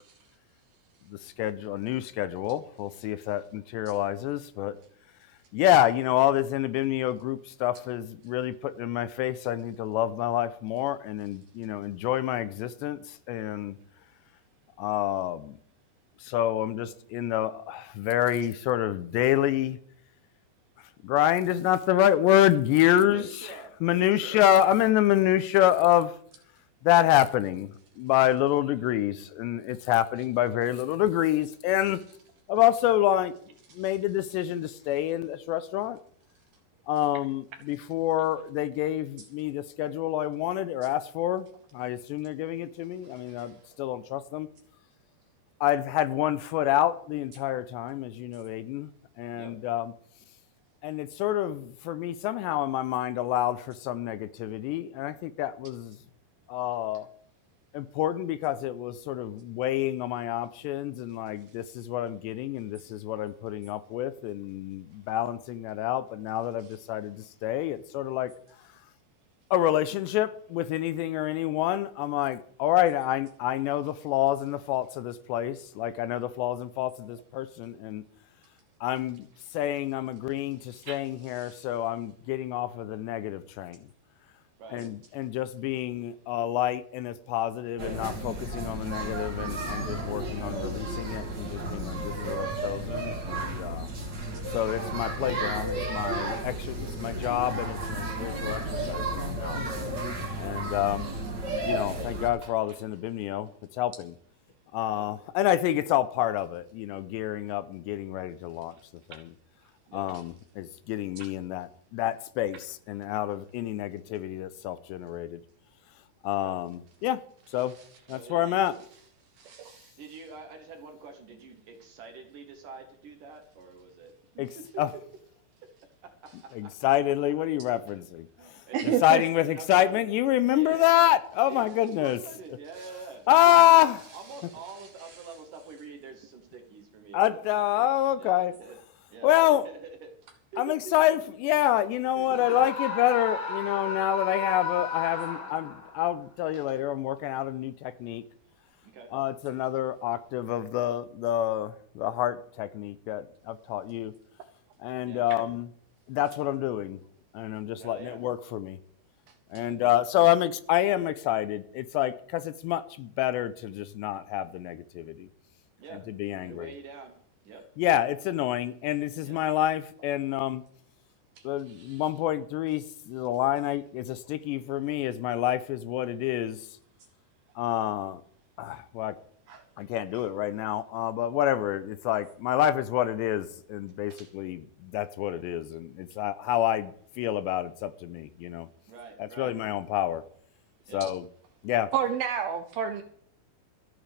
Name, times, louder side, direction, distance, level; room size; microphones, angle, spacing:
voice 1, 1.1-4.8 5.5-13.8 14.8-15.6 16.2-19.8 21.0-23.3 23.8-26.1 26.8-27.7 28.0-32.0 32.5-33.3 33.7-36.0 36.9-41.5 41.7-44.5 45.6-48.9 49.2-49.9 50.8-56.0 56.5-57.1 57.7-68.3 69.5-78.0 78.8-79.3 79.5-83.8 84.7-93.9 94.5-99.6 100.4-101.1 101.6-103.5 103.8-104.1 104.7-108.7 109.1-109.3 109.9-115.4 116.2-117.2 117.5-117.7 118.1-118.8 124.4-124.5 124.8-124.9 126.6-128.3 128.8-132.2 133.3-134.0 137.1-138.5 139.2-139.6 140.6-148.2 149.1-154.1 154.8-155.7 156.1-157.0 157.3-158.8 159.5-165.3 166.1-166.7 167.8-170.6 171.4-176.6 177.6-178.2 178.6-179.2 179.8-186.9 187.2-188.7 189.2-190.2 190.9-191.2 191.6-191.9, left 13 dB, 85° left, 2.9 m, -27 dB
voice 2, 22.9-24.4 49.3-49.6 84.6-84.9 100.4-100.6 104.9-105.1 109.9-110.1 116.4-116.6 118.1-118.6 120.0-124.8 126.0-126.8 127.9-128.0 128.4-130.0 130.5-131.1 131.4-137.9 138.2-138.8 139.1-140.1 140.5-141.3 142.2-142.6 148.8-149.1 155.0-155.3 157.8-158.2 159.6-160.1 165.8-166.1 166.4-167.2 167.4-167.7 169.2-169.4 188.9-189.6 190.9-191.1, right 4 dB, 60° right, 2.6 m, -45 dB
voice 3, 81.3-81.6 97.2-97.4 109.1-109.2 111.2-111.3 119.4-119.9 128.7-129.2 171.7-172.0 179.5-179.6 184.2-184.3 191.9-193.0, right 8 dB, 80° right, 2.2 m, -31 dB
sound 1, 87.8-102.3, right 1 dB, 30° right, 2.2 m, -33 dB
Screaming, 142.3-146.0, left 5 dB, 40° left, 1.9 m, -33 dB
26.5 x 9.1 x 3.4 m
omnidirectional pair, 5.0 m